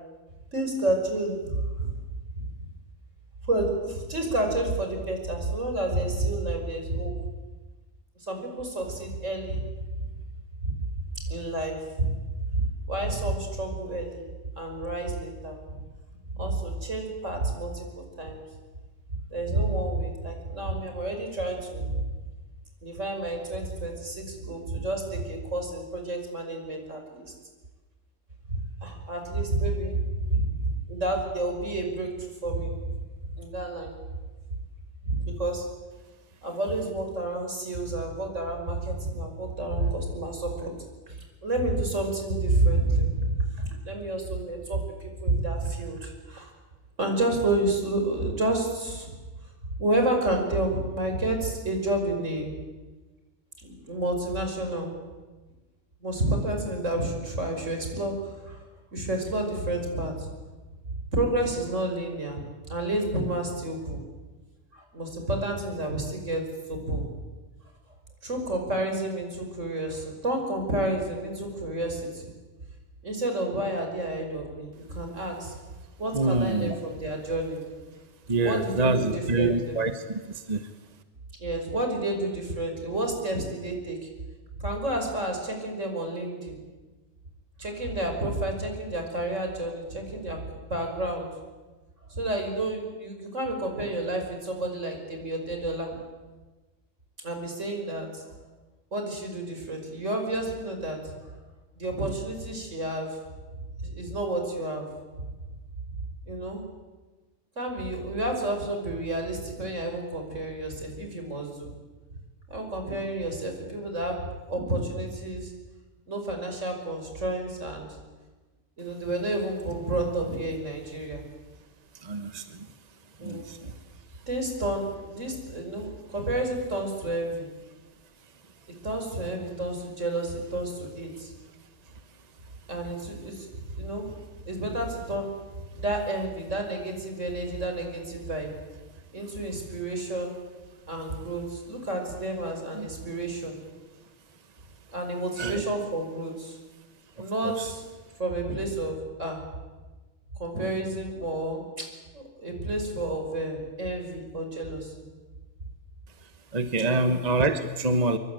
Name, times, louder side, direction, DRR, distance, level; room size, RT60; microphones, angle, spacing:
voice 1, 0.5-1.9 2.4-2.5 3.4-7.2 8.2-9.7 10.6-10.7 11.2-12.1 12.5-14.2 14.6-15.8 16.3-18.4 19.3-22.0 22.8-27.3 28.5-32.7 33.4-33.9 35.0-35.7 36.4-40.7 41.1-46.5 47.0-49.2 49.8-52.5 53.6-54.9 56.0-60.3 61.1-62.4 62.7-64.0 64.7-66.4 66.7-67.1 68.2-72.3 73.0-75.5 76.0-77.7 78.4-79.8 81.4-84.1 84.6-86.6 87.6-90.4 90.7-91.3 92.1-95.9 97.2-98.4 98.9-101.1 101.8-103.2 103.8-104.9 106.3-106.6 107.6-111.7 112.5-114.2 114.5-115.5 116.1-117.9 118.8-121.2 123.2-123.5 124.3-127.5 128.8-131.3 132.7-133.5 133.8-134.1 134.5-135.3 135.7-138.5 139.1-140.4 140.9-143.6 144.9-146.6 147.2-147.8 148.2-149.4 150.4-151.9 152.1-154.9 156.8-157.2, right 2 dB, 70° right, 3 dB, 5.9 m, -30 dB
voice 2, 76.1-76.7 78.3-79.9 80.5-80.7 122.0-122.7 123.2-123.7 142.8-142.9 145.4-145.6 156.5-158.2, right 2 dB, 30° right, 8 dB, 1.3 m, -26 dB
24.5 x 23.0 x 9.2 m, 1.2 s
omnidirectional pair, 1.3 m